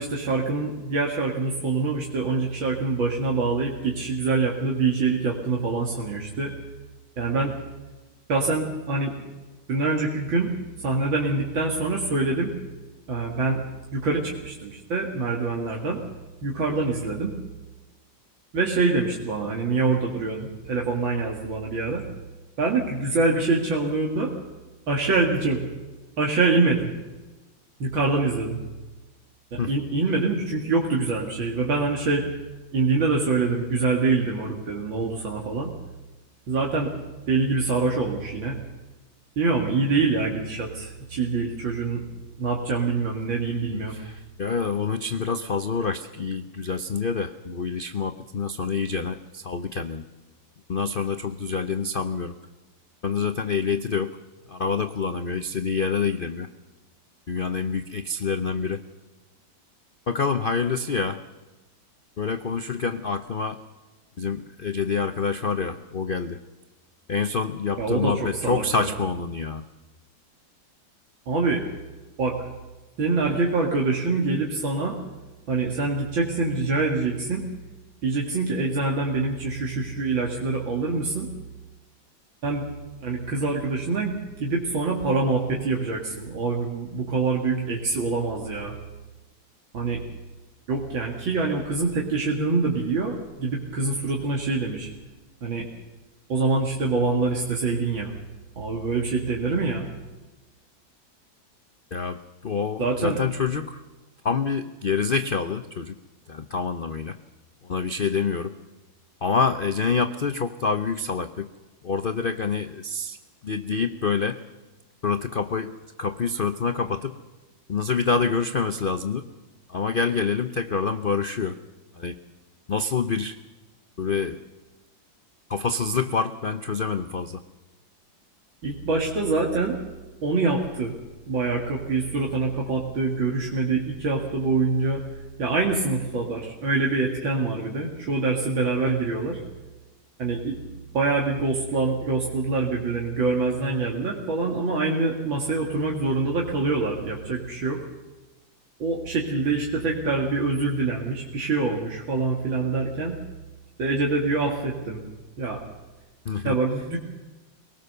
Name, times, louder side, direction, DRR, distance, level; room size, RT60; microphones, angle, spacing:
voice 1, 0.0-6.5 7.2-7.5 8.3-9.1 9.7-10.5 10.8-12.5 13.1-13.6 13.9-16.0 16.4-17.3 18.5-22.0 22.6-24.3 24.9-25.6 26.2-26.9 27.8-28.6 29.5-32.2 32.7-35.7 36.5-36.9 37.3-38.6 39.4-42.0 42.4-43.9 67.8-69.0 71.3-71.6 72.2-72.4 73.0-75.0 75.5-77.4 78.0-81.3 82.4-82.7 83.0-84.1 84.4-88.7 89.7-90.0 90.7-94.9 95.4-95.7 96.3-98.1 98.6-99.9 102.8-103.2 128.6-129.8 130.2-130.9 131.3-135.0 135.4-139.4 140.2-140.6 140.9-147.8 148.8-153.2 153.8-155.0 155.4-155.6 156.4-157.0, right 3 dB, 80° right, -1 dB, 2.8 m, -25 dB
voice 2, 43.7-50.0 50.7-52.3 53.0-54.2 54.5-56.5 57.3-58.8 60.1-61.2 62.2-63.6 64.2-66.4 67.1-69.6 101.9-103.8 104.2-106.0 106.3-107.2 107.6-108.5 109.2-111.5 111.8-113.2 113.4-114.4 115.0-115.7 116.0-117.1 117.7-119.2 119.7-121.6 121.9-122.2 122.7-123.4 124.0-124.4 125.5-127.4 156.2-156.6, left 5 dB, 90° left, 9 dB, 0.4 m, -27 dB
23.0 x 18.5 x 6.8 m, 1.2 s
omnidirectional pair, 2.1 m